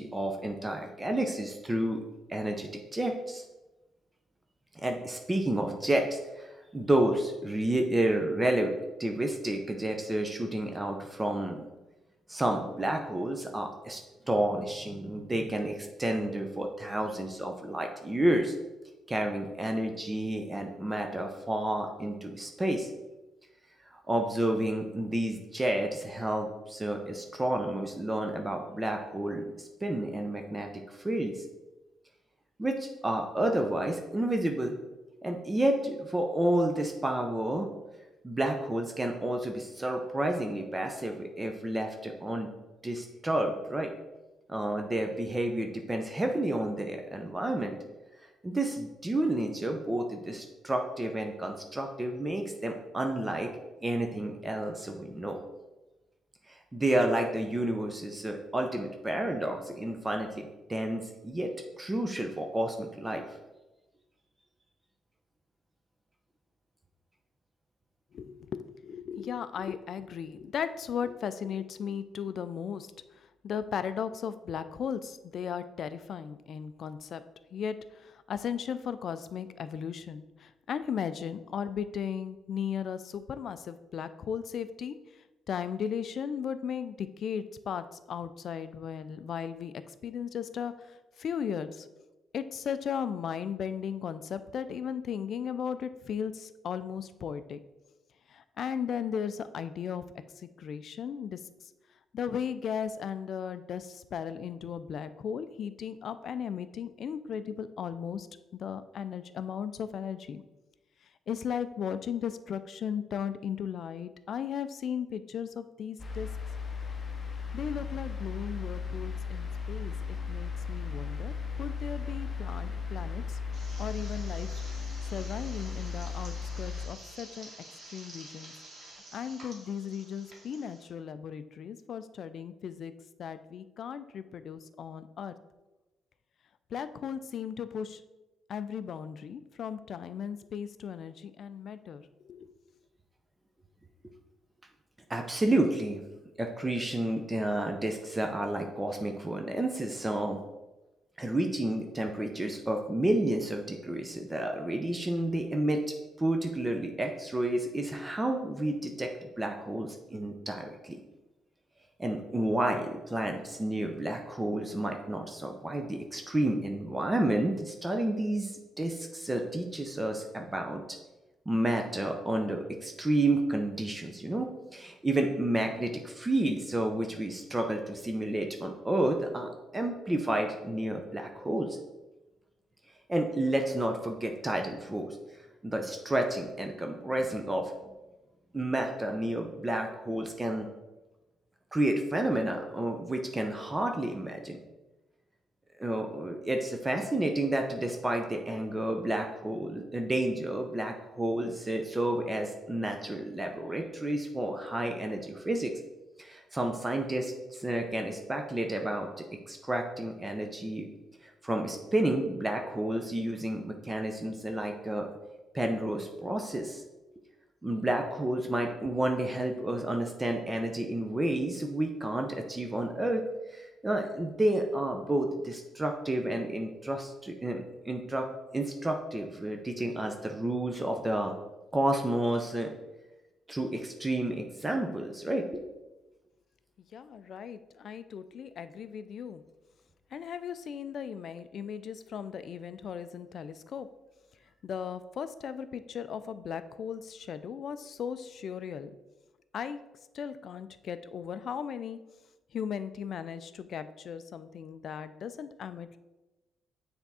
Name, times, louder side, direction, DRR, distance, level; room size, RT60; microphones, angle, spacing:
voice 1, 0.0-2.0 2.3-3.4 4.8-11.6 12.3-14.0 14.3-18.5 19.1-22.9 23.9-31.4 32.6-34.8 35.2-37.7 38.2-42.5 42.8-43.9 44.5-47.8 48.4-53.5 53.8-55.4 56.5-63.3 145.1-146.0 146.4-150.4 151.2-155.8 156.2-159.1 159.4-161.0 162.0-171.0 171.5-181.8 183.1-185.2 185.6-187.7 188.5-190.7 191.7-194.6 195.8-205.7 206.2-210.9 211.2-215.1 215.5-216.8 217.6-228.3 228.5-231.3 231.7-232.7 233.5-235.6, right 1 dB, 20° right, 3 dB, 0.6 m, -30 dB
voice 2, 68.1-77.2 77.5-85.0 85.5-91.9 92.3-97.6 98.3-100.0 100.4-101.7 102.1-108.3 108.5-110.4 111.3-116.3 117.5-119.9 120.3-123.4 123.8-124.5 125.1-127.5 127.9-128.5 129.1-132.9 133.2-135.4 136.7-138.0 138.5-142.5 236.9-239.4 240.1-243.9 244.6-248.9 249.5-249.8 250.1-252.0 252.5-256.0, left 7 dB, 60° left, 13 dB, 0.4 m, -36 dB
sound 1, 116.0-126.9, left 5 dB, 35° left, 0.9 m, -36 dB
sound 2, 123.5-130.9, right 2 dB, 55° right, 1.9 m, -50 dB
6.9 x 3.5 x 4.1 m, 1.1 s
cardioid pair, 90°, 0 cm